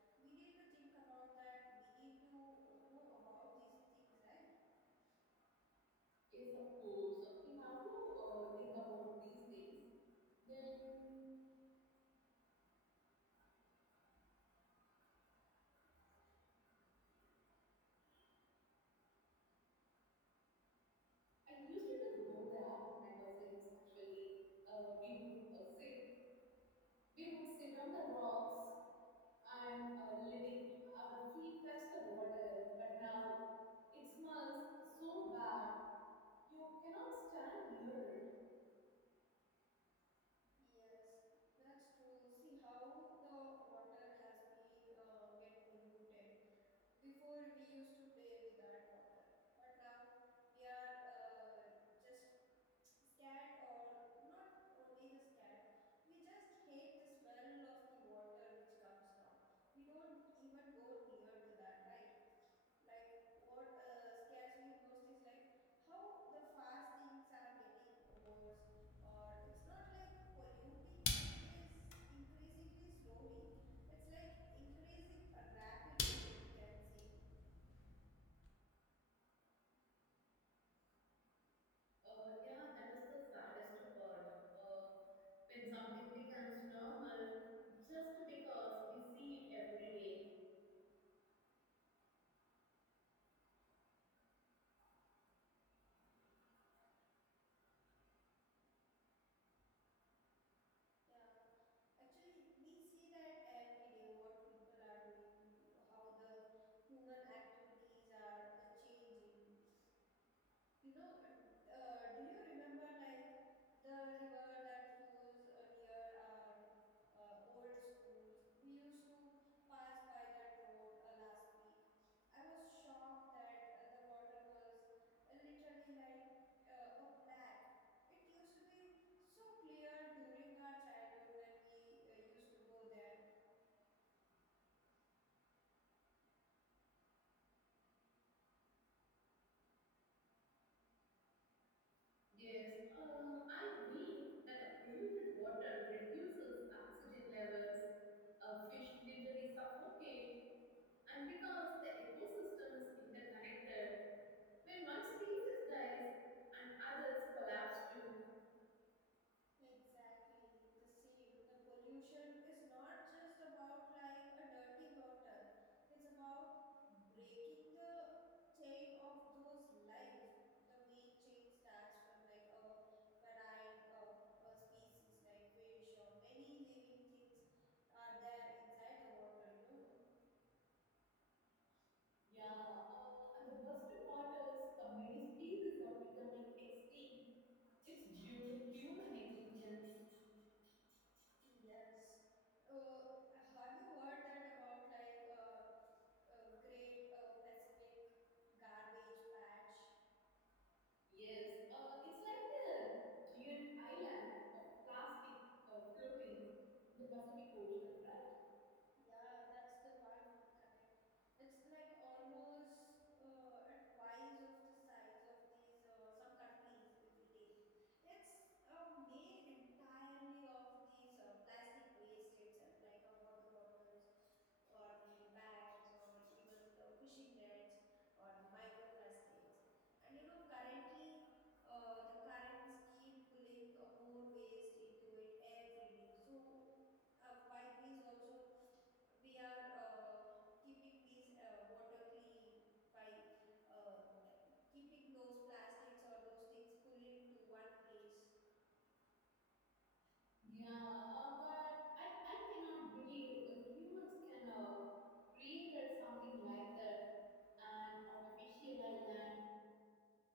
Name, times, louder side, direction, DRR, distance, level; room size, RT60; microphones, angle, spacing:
voice 1, 0.2-4.5 5.1-5.2 40.6-49.3 49.6-50.1 50.5-52.3 53.2-55.7 56.0-59.4 59.7-62.1 62.4-62.5 62.8-65.4 65.8-68.6 69.0-77.2 101.1-101.4 101.9-106.5 106.9-109.9 110.8-113.3 113.7-116.7 117.1-119.3 119.7-124.8 125.2-126.2 126.6-127.6 128.1-128.9 129.2-133.3 159.6-165.5 165.9-166.5 166.9-168.1 168.5-170.3 170.6-177.3 177.9-179.8 191.4-192.2 192.6-195.7 196.2-197.9 198.5-199.9 209.0-210.9 211.4-224.0 224.6-229.5 230.0-231.3 231.6-236.6 237.2-240.4 240.6-248.3, equal, 20° right, -12 dB, 0.4 m, -60 dB
voice 2, 6.3-9.7 10.4-11.1 21.5-23.6 23.9-24.3 24.6-26.0 27.1-28.5 29.4-33.4 33.9-34.6 35.0-35.7 36.5-38.2 82.0-84.2 84.5-84.9 85.5-87.4 87.9-90.3 142.3-147.7 148.4-150.3 151.1-153.9 154.7-156.0 156.5-158.2 179.8-179.9 182.3-187.1 187.8-189.8 201.1-202.9 203.3-205.3 205.7-206.4 206.9-208.2 250.4-254.8 255.3-257.0 257.6-259.4, equal, 45° right, -9 dB, 1.0 m, -51 dB
sound 1, 68.0-78.5, left 4 dB, 85° left, 0.3 m, -51 dB
2.6 x 2.2 x 2.5 m, 2.1 s
head